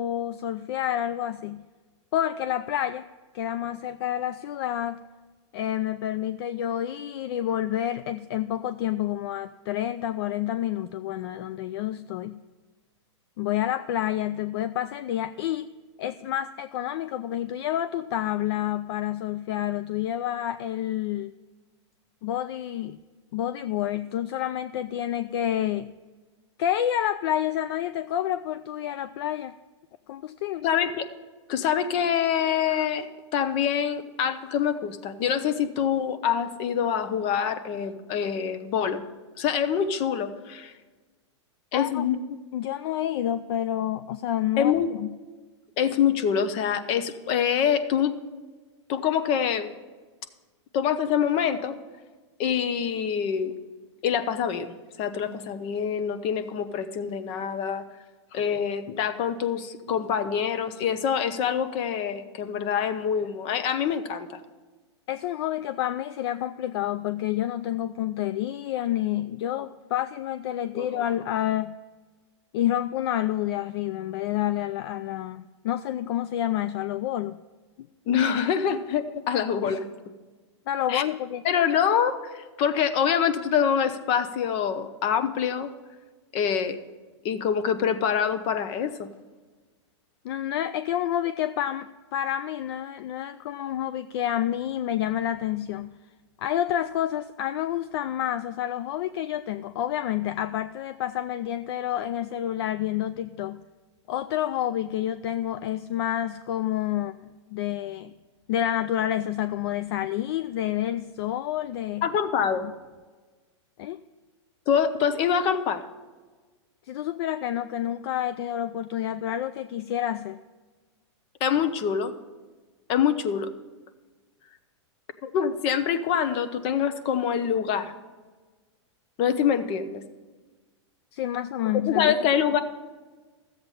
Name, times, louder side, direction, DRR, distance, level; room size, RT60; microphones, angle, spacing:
voice 1, 0.0-1.6 2.1-3.1 3.3-5.0 5.5-12.4 13.4-15.7 16.0-21.3 22.2-23.0 23.3-25.9 26.6-29.5 30.1-30.7 41.7-42.1 42.5-44.7 45.0-45.1 65.1-71.7 72.5-77.4 79.6-79.8 80.7-81.4 90.2-96.0 96.4-103.6 104.1-107.1 107.5-108.1 108.5-112.1 112.6-112.7 113.8-114.0 116.9-120.4 131.1-132.1, left 12 dB, 60° left, 14 dB, 0.4 m, -29 dB
voice 2, 30.6-31.1 31.5-33.1 33.3-39.0 39.4-40.7 41.7-42.4 44.6-44.9 45.8-48.2 48.9-49.7 50.7-51.8 52.4-53.5 54.0-57.8 58.3-64.4 70.7-71.0 78.1-79.9 80.9-81.0 81.4-85.7 86.3-86.8 87.2-89.1 112.0-112.6 114.7-115.8 121.4-122.1 122.9-123.5 125.2-127.9 129.2-130.0 131.6-132.6, left 8 dB, 40° left, 11 dB, 0.9 m, -25 dB
13.5 x 7.8 x 5.5 m, 1.3 s
hypercardioid pair, 135°, 15 cm